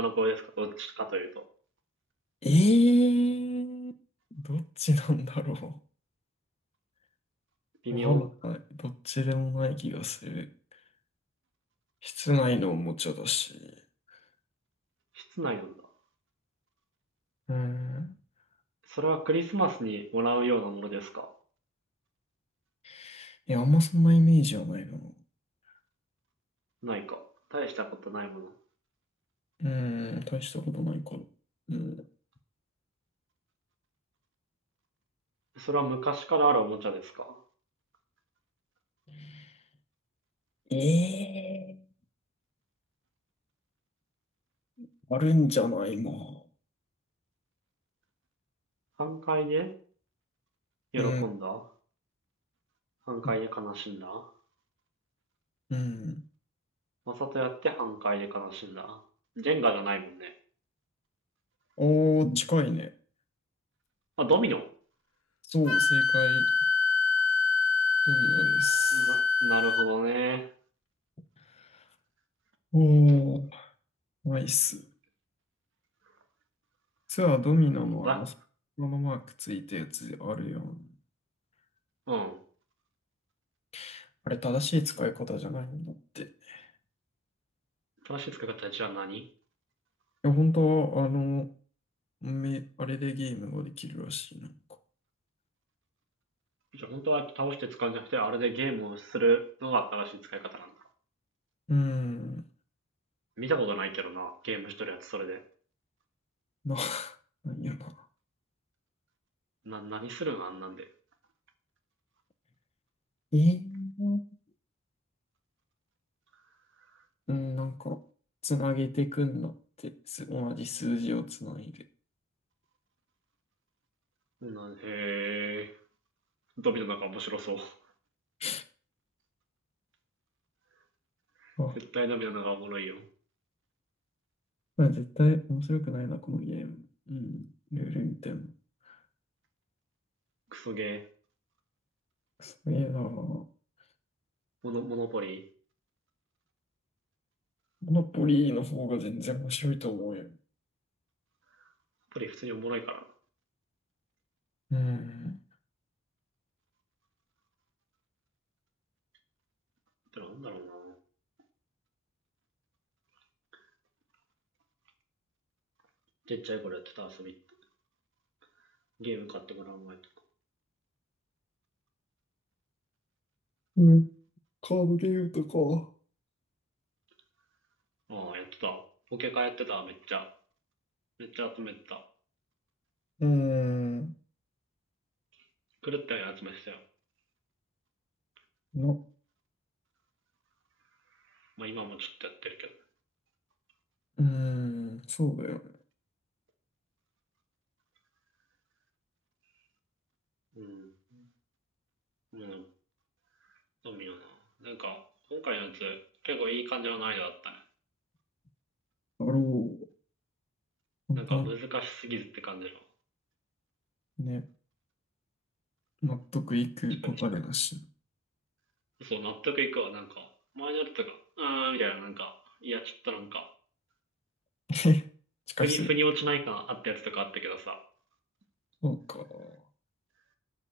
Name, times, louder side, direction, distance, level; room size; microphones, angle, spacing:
voice 1, 0.0-1.4 7.8-8.2 15.2-15.7 18.9-21.3 26.8-27.2 27.5-28.5 35.6-37.4 49.0-49.7 50.9-51.6 53.1-54.3 57.1-59.0 59.4-60.3 64.2-64.7 68.9-70.5 78.0-78.2 82.1-82.4 88.0-89.2 96.7-100.7 103.4-105.4 109.7-110.8 124.4-125.7 126.6-127.7 131.9-133.0 140.5-141.0 144.6-145.4 152.1-153.0 160.2-160.9 166.3-167.3 169.0-170.0 178.1-178.8 179.1-180.2 181.3-182.0 185.8-186.8 191.6-192.7 200.6-200.9 201.1-201.2 202.3-202.6 203.8-204.3 204.6-205.0 205.3-206.0 206.2-207.5 211.2-212.7 217.0-217.2 219.0-220.3 220.6-222.3 222.6-223.4 225.6-227.8, right 3 dB, 60° right, 1.5 m, -32 dB
voice 2, 2.4-3.9 4.3-5.7 7.9-10.5 12.0-13.7 17.5-18.1 22.8-25.1 29.6-31.3 31.7-32.0 39.1-39.5 40.7-41.8 44.8-46.4 51.0-51.2 53.2-53.3 55.7-56.2 61.8-62.9 65.5-66.5 68.0-69.1 72.7-73.7 74.2-74.8 77.1-78.3 78.8-80.9 83.7-86.7 90.2-91.5 92.2-94.5 101.7-102.4 106.6-107.2 107.4-107.9 113.3-114.3 117.3-118.0 118.4-119.5 119.8-121.7 128.4-128.6 131.6-131.8 134.8-137.5 137.7-138.5 138.9-139.0 142.4-143.4 147.8-150.3 154.7-155.4 173.8-174.1 174.6-175.9 183.2-184.1 188.7-189.0 194.2-195.6 209.2-209.9 211.1-211.5 214.2-214.4 216.0-217.8 224.7-225.0 225.6-225.9 228.8-229.6, left 1 dB, 30° left, 0.8 m, -28 dB
Wind instrument woodwind instrument, 65.7-69.9, left 4 dB, 85° left, 1.3 m, -25 dB
12.0 x 4.9 x 8.3 m
head